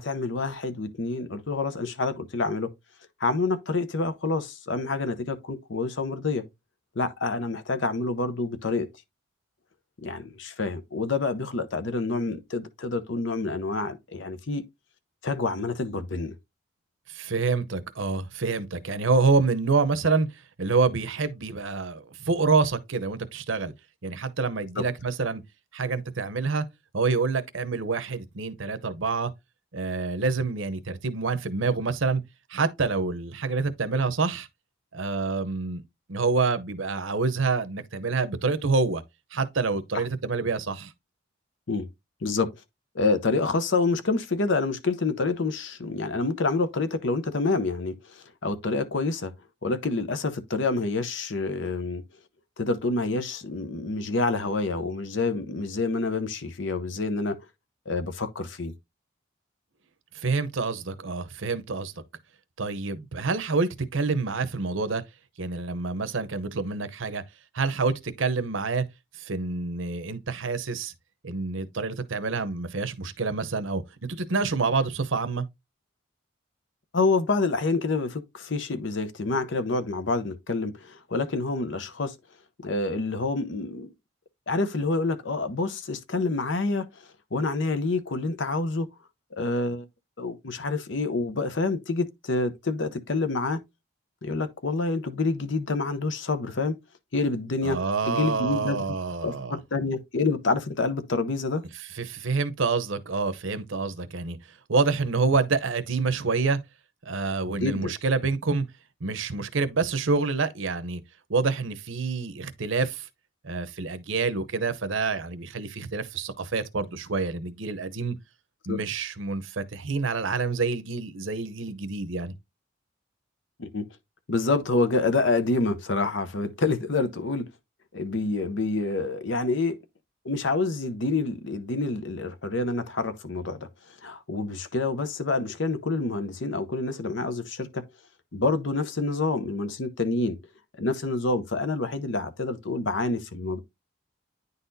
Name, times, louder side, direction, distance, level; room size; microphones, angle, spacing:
voice 1, 0.0-2.7 3.2-6.4 7.0-8.9 10.0-14.6 15.2-16.3 24.8-24.9 41.7-41.9 42.2-42.5 42.9-49.3 49.6-52.0 52.6-57.4 57.9-58.7 76.9-82.1 82.6-83.9 84.5-86.9 87.3-88.9 89.4-89.9 90.2-93.6 94.2-96.8 97.1-97.8 98.0-98.8 99.2-101.6 107.6-107.9 118.7-118.8 123.6-123.8 124.3-127.5 127.9-129.8 130.2-133.6 134.0-137.8 138.3-140.4 140.8-143.6, left 3 dB, 70° left, 0.8 m, -27 dB
voice 2, 17.1-20.3 20.6-23.7 24.0-25.4 25.7-26.6 26.9-29.3 29.7-32.2 32.5-34.5 34.9-35.8 36.1-39.0 39.3-40.9 60.1-61.9 62.6-65.0 65.4-67.2 67.5-68.8 69.2-70.9 71.2-75.5 97.6-99.6 101.9-104.4 104.7-106.6 107.1-108.6 109.0-111.0 111.3-113.1 113.4-118.2 118.7-122.3, right 4 dB, 75° right, 0.8 m, -27 dB
9.7 x 4.0 x 2.6 m
head